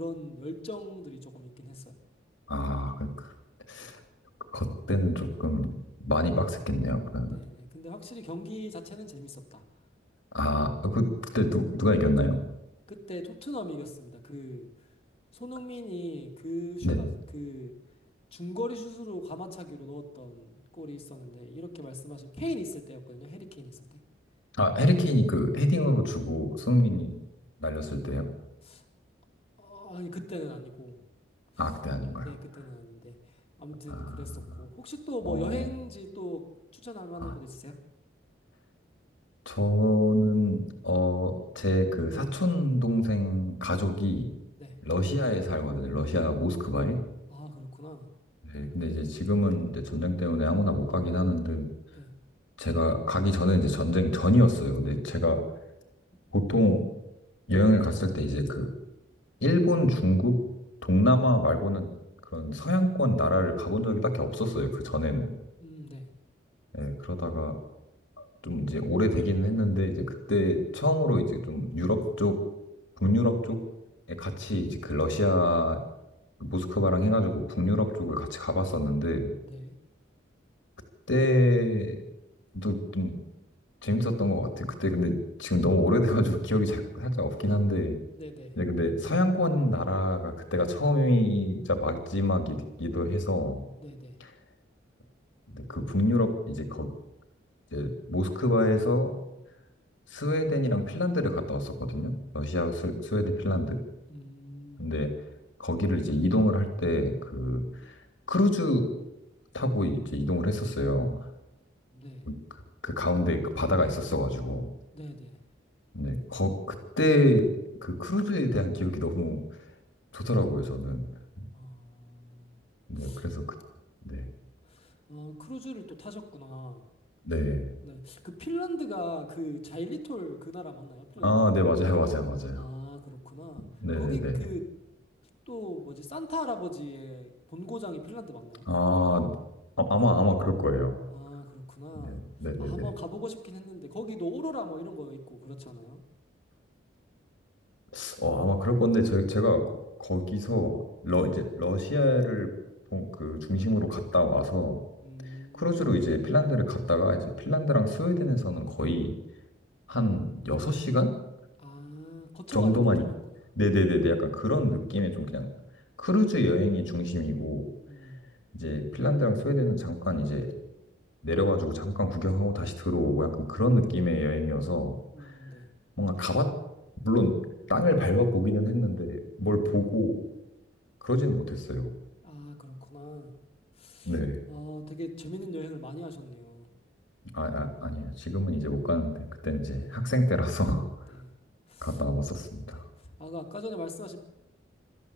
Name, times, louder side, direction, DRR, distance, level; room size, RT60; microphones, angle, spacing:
voice 1, 0.0-1.9 3.8-3.9 7.3-9.6 12.9-14.7 15.3-17.8 18.3-24.0 28.6-28.8 29.6-31.0 32.2-33.2 33.6-36.4 36.7-37.8 44.6-44.8 47.3-48.1 51.9-52.1 65.6-66.1 79.4-79.7 88.2-88.6 93.8-94.2 104.1-104.9 111.9-112.3 114.9-115.4 121.5-122.6 123.0-123.2 124.7-126.8 127.8-131.5 132.5-133.6 134.0-134.6 135.5-138.7 141.1-142.2 142.6-146.0 151.1-151.2 155.0-155.8 161.6-163.4 164.6-165.0 167.9-168.3 175.1-175.7 179.5-179.7 182.2-183.3 183.8-184.2 184.5-186.7 189.8-189.9 191.1-191.3 191.7-192.0 193.2-194.2, left 1 dB, 30° left, 4 dB, 2.5 m, -40 dB
voice 2, 2.5-3.3 3.7-4.0 4.5-5.7 6.0-7.4 10.3-12.4 16.8-17.1 24.6-27.1 27.6-28.3 31.6-32.3 33.9-34.2 35.2-35.7 37.2-37.3 39.4-44.3 44.8-47.0 48.4-51.7 52.6-55.4 56.3-56.8 57.5-58.7 59.4-60.3 60.8-61.9 62.3-65.3 66.7-67.5 68.4-72.3 73.0-73.6 74.1-75.8 76.4-79.3 81.1-82.0 82.5-83.1 83.8-85.1 85.4-88.0 88.6-93.6 95.5-96.9 97.7-99.2 100.1-103.8 104.8-105.1 105.6-107.9 108.3-109.0 109.5-111.2 112.3-112.4 112.8-114.7 115.9-117.5 117.8-119.4 120.1-121.1 121.4-121.5 122.9-123.4 124.0-124.3 127.2-127.7 131.2-132.6 133.8-134.4 138.7-139.3 139.8-140.9 141.9-142.9 147.9-149.6 150.0-150.7 151.0-152.5 152.9-154.8 155.5-159.1 159.9-161.1 162.5-163.0 163.6-165.5 166.0-167.6 168.5-170.5 171.2-174.9 176.0-176.5 177.0-177.4 177.7-180.2 181.0-181.9 184.0-184.4 187.3-189.1 189.4-190.8 191.8-192.8, left 1 dB, 85° left, 6 dB, 3.0 m, -26 dB
25.0 x 14.0 x 8.3 m, 0.94 s
head